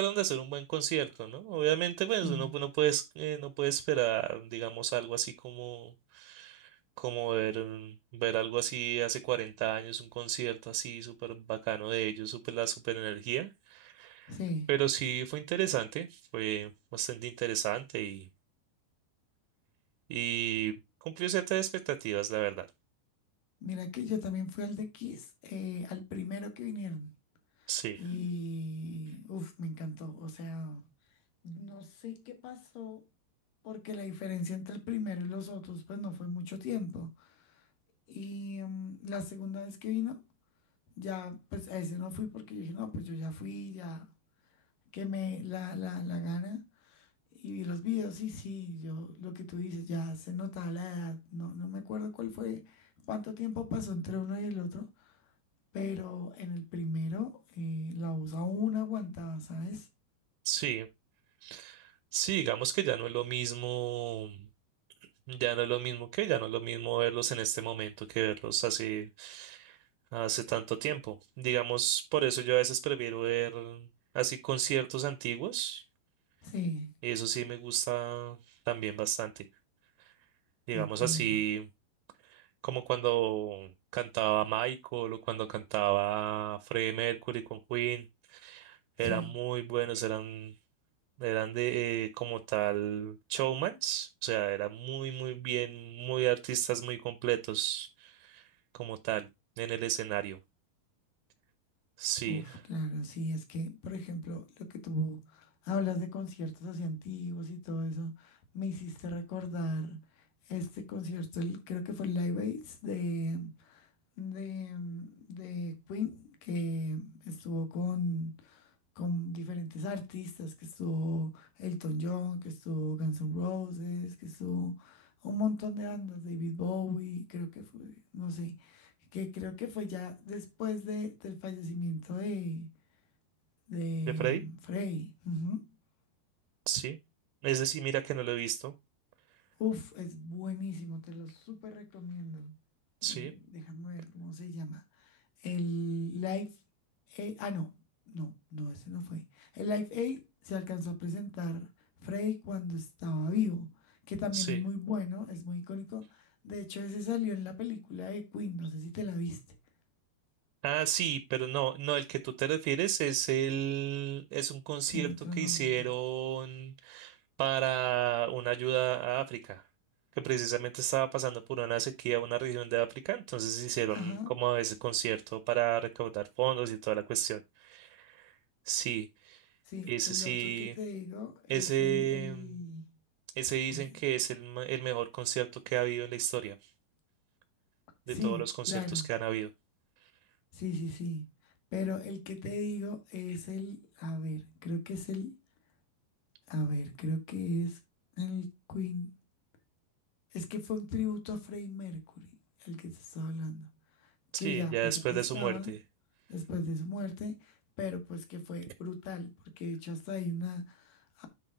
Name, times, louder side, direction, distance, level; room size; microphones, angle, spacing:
voice 1, 0.0-6.7 7.0-14.4 14.7-18.3 20.1-20.7 21.0-22.7 27.7-28.0 60.5-60.9 61.4-64.4 65.3-69.8 70.1-73.9 74.2-75.8 77.0-78.4 78.7-79.5 80.0-80.1 80.7-81.7 82.3-90.5 91.2-98.5 98.7-99.3 99.6-100.4 102.0-102.6 134.2-134.4 136.7-137.0 137.4-138.7 143.0-143.3 154.3-154.6 160.6-165.1 165.4-169.6 170.2-178.3 178.7-179.4 179.9-180.8 181.5-182.6 183.4-186.6 188.1-189.5 204.3-205.8, right 13 dB, 80° right, 2.6 m, -32 dB
voice 2, 2.2-2.5 14.3-14.7 23.6-27.1 28.0-30.8 31.4-33.0 33.6-37.3 38.1-40.2 41.0-44.1 44.9-46.6 46.9-47.1 47.4-55.1 55.7-59.9 76.4-76.9 80.7-81.4 89.0-89.3 102.3-110.0 110.5-113.9 114.2-118.7 119.0-132.7 133.7-135.6 139.6-142.5 143.1-143.3 143.5-145.1 145.4-146.6 147.1-147.7 148.1-151.7 152.0-159.4 164.9-165.9 173.9-174.3 179.7-182.8 183.7-183.8 188.1-189.1 190.5-191.3 191.7-195.3 196.5-197.8 198.2-199.2 200.3-202.3 202.6-203.7 204.4-205.7 206.3-211.3, left 3 dB, 60° left, 2.6 m, -37 dB
10.0 x 3.9 x 3.8 m
omnidirectional pair, 4.9 m